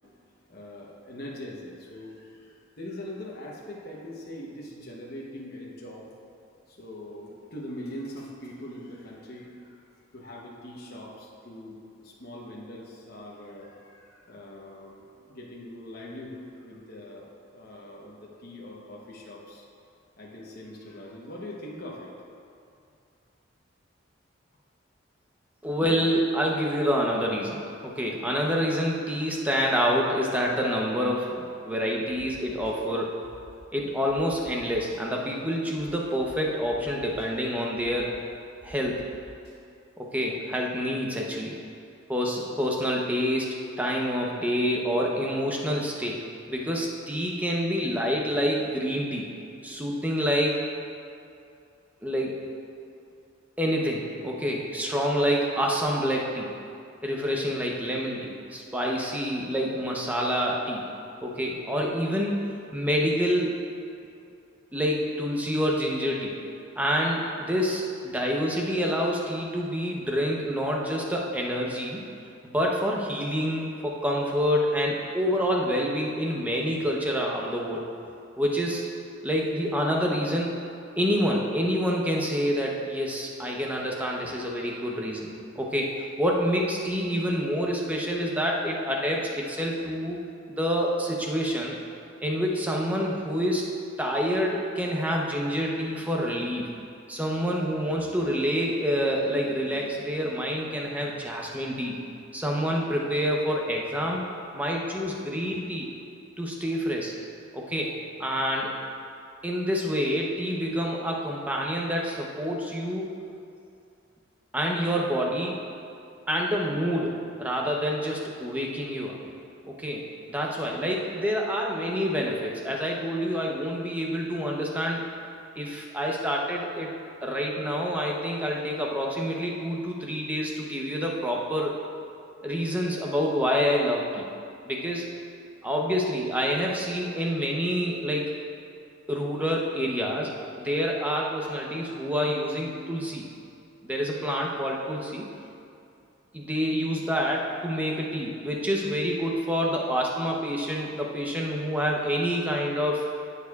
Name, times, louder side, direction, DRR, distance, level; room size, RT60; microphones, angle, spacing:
voice 1, 0.5-6.1 6.7-9.8 10.1-19.6 20.2-22.3, left 1 dB, 50° left, -3 dB, 1.0 m, -42 dB
voice 2, 25.6-33.1 33.7-38.1 38.6-39.0 40.0-41.6 42.1-43.5 43.8-49.2 49.6-50.7 52.0-52.3 53.6-56.5 57.0-60.8 61.2-62.4 62.7-63.6 64.7-66.4 66.8-72.0 72.4-77.8 78.4-78.8 79.2-80.5 81.0-85.3 85.6-85.9 86.2-90.2 90.5-91.8 92.2-93.7 94.0-96.7 97.1-102.0 102.3-104.2 104.5-105.9 106.4-107.1 107.5-107.9 108.2-108.7 109.4-113.1 114.5-115.6 116.3-119.2 119.7-120.0 120.3-125.1 125.6-127.0 127.2-131.8 132.4-134.2 134.6-135.1 135.6-138.3 139.1-140.3 140.6-143.3 143.8-145.3 146.3-153.0, equal, 10° right, -2 dB, 0.8 m, -27 dB
sound 1, 32.1-32.7 33.2-33.6 34.1-35.0 35.8-35.9 36.2-36.3 36.6-37.3 37.8-38.1 38.6-39.5, equal, 55° right, 1.8 m, -53 dB
14.0 x 6.8 x 2.4 m, 2.5 s
head